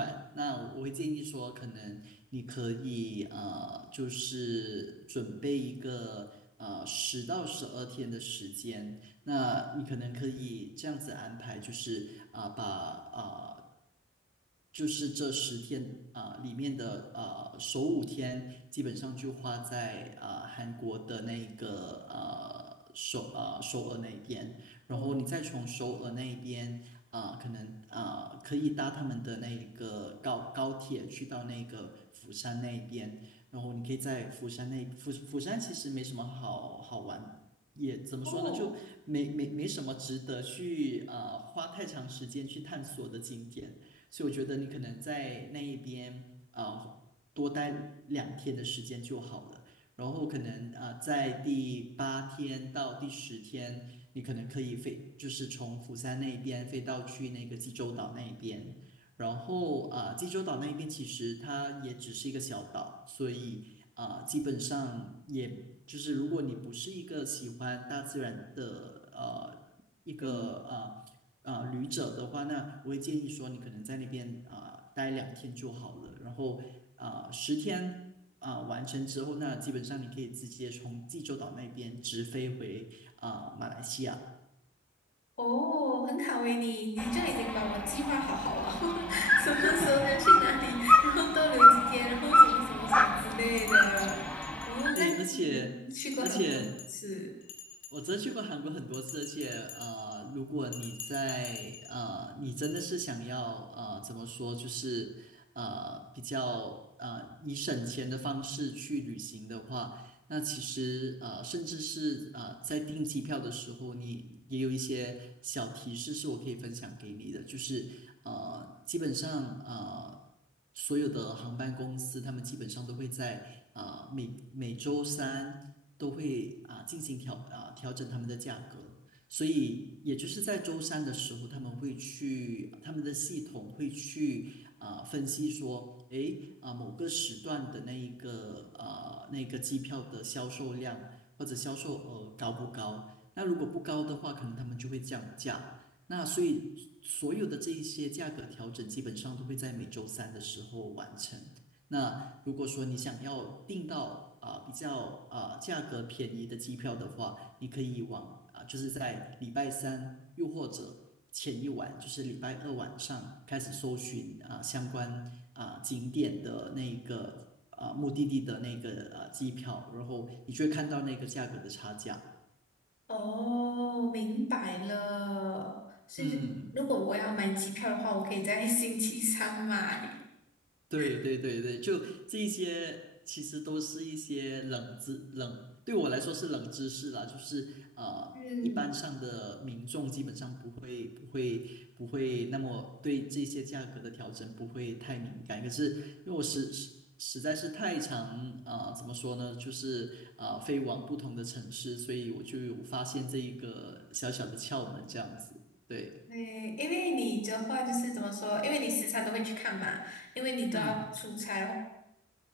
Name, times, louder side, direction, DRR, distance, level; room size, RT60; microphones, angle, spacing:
voice 1, 0.0-6.3 6.6-13.6 14.7-37.3 37.8-46.9 47.4-58.8 59.2-65.6 65.9-69.6 70.1-71.0 71.4-78.0 78.4-84.3 89.8-90.1 94.9-95.8 96.2-96.8 97.9-120.2 120.7-125.6 126.0-129.0 129.3-141.1 141.4-143.0 143.4-145.7 146.1-151.5 151.9-161.0 161.3-167.4 167.7-172.2 176.2-176.8 180.9-188.3 188.6-196.9 197.2-205.6 205.9-206.1 210.7-211.1, right 1 dB, 45° right, 6 dB, 2.2 m, -37 dB
voice 2, 38.3-38.6 70.2-70.4 85.4-95.1 95.5-95.6 95.9-96.6 97.0-97.3 173.1-175.7 176.1-176.4 176.7-180.2 181.0-181.1 188.3-188.8 206.3-211.7, left 1 dB, 45° left, 5 dB, 5.0 m, -32 dB
sound 1, 87.0-94.9, left 1 dB, 5° left, 1.3 m, -26 dB
Bell, 93.6-95.6 96.0-97.0 97.4-98.4 98.9-100.2 100.6-102.0 102.6-102.8, left 8 dB, 80° left, 4.4 m, -45 dB
24.0 x 22.5 x 6.6 m, 0.79 s
head